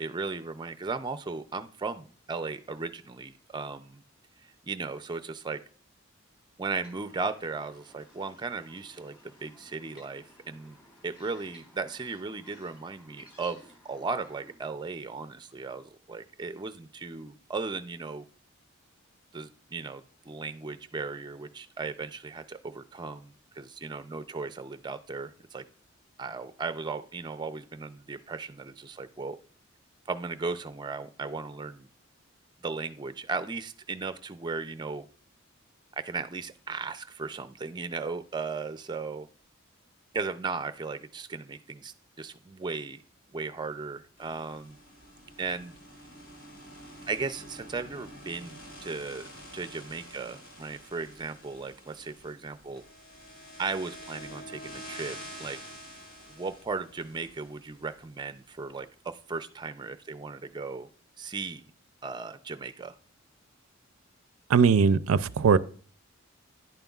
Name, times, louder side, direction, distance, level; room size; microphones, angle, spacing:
voice 1, 0.0-4.0 4.6-5.6 6.6-10.8 11.0-18.2 19.3-25.6 26.2-29.4 30.1-31.9 32.6-35.0 35.9-39.3 40.1-43.0 43.3-44.8 45.4-45.7 47.1-49.3 49.5-52.8 53.6-55.6 56.3-60.9 61.2-61.6 62.0-63.0, right 4 dB, 20° right, 0.4 m, -36 dB
sound 1, 6.7-14.5, equal, 25° left, 3.4 m, -57 dB
sound 2, 44.2-58.4, equal, 75° left, 2.3 m, -48 dB
voice 2, 64.5-65.6, right 6 dB, 85° right, 0.4 m, -20 dB
10.5 x 9.1 x 2.3 m
head